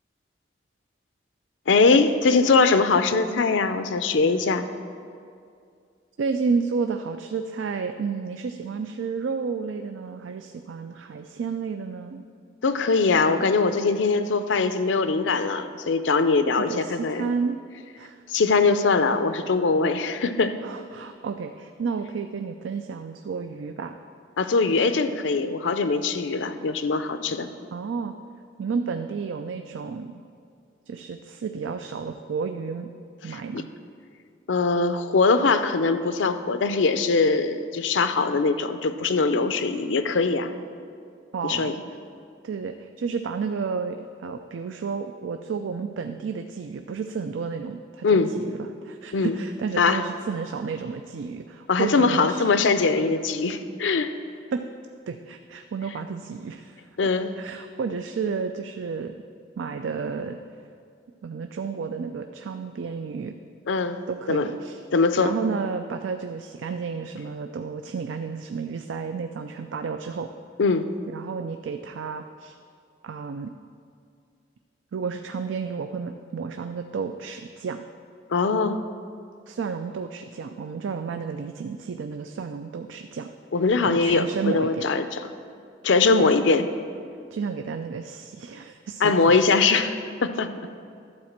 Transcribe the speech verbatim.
哎，最近做了什么好吃的菜呀？我想学一下。最近做的好吃的菜，嗯，你是喜欢吃肉类的呢，还是喜欢海鲜类的呢？都可以呀。我感觉我最近天天做饭已经没有灵感了，所以找你聊一下看或者西看。餐西餐就算了，我是中国胃。？OK，那我可以跟你分享做鱼吧。啊，做鱼，哎，这个可以。我好久没吃鱼了，有什么好吃的？哦，你们本地有那种就是刺比较少的活鱼买吗？呃，活的话可能不算活，但是也是就杀好的那种，就不是那种油水鱼，也可以啊。你说哦，对对，就是把那个呃，比如说我做过我们本地的鲫鱼，不是刺很多的那种，它叫鲫鱼吧，嗯但嗯是它就是啊，刺很少那种的鲫鱼，哦，还或者这么好，这么你是善解人意的鲫鱼。对温哥华的鲫鱼，嗯或者是就是买的可能中国的那个昌边鱼都嗯，怎么可以。怎么然后做？呢，把它就洗干净，什么都清理干净，什么鱼鳃、内脏全拔掉之后，嗯然后你给它，嗯，如果是昌边鱼，我会抹上那个豆豉酱，哦，蒜蓉豆豉酱。我们这儿有卖那个李锦记的那个蒜蓉豆豉酱，我们这好像也有，给它全身回头我抹一遍。找一找，全身抹一对，遍，就像给它那个洗洗按摩一下是吧？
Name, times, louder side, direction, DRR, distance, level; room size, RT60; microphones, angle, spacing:
voice 1, 1.7-4.7 12.6-17.3 18.3-20.5 24.4-27.5 33.3-33.6 34.5-40.5 41.4-41.8 48.0-48.3 49.1-49.4 49.8-50.0 51.7-54.1 57.0-57.3 63.7-64.0 64.3-64.5 64.9-65.3 70.6-70.9 78.3-78.8 83.5-85.1 85.8-86.7 89.0-90.5, left 4 dB, 85° left, 10 dB, 0.5 m, -22 dB
voice 2, 6.2-12.2 16.6-17.6 18.0-18.2 20.6-24.0 24.4-24.5 27.7-28.2 28.6-30.2 30.9-32.9 33.2-33.7 41.3-41.7 42.4-52.5 54.5-54.6 55.1-56.8 57.4-59.1 59.6-60.4 61.2-63.3 64.1-64.8 65.2-70.3 71.1-72.5 73.0-73.5 74.9-77.8 79.5-83.3 83.8-84.9 86.1-86.3 87.3-89.4, right 5 dB, 90° right, 7 dB, 0.4 m, -31 dB
12.0 x 4.3 x 7.2 m, 2.3 s
head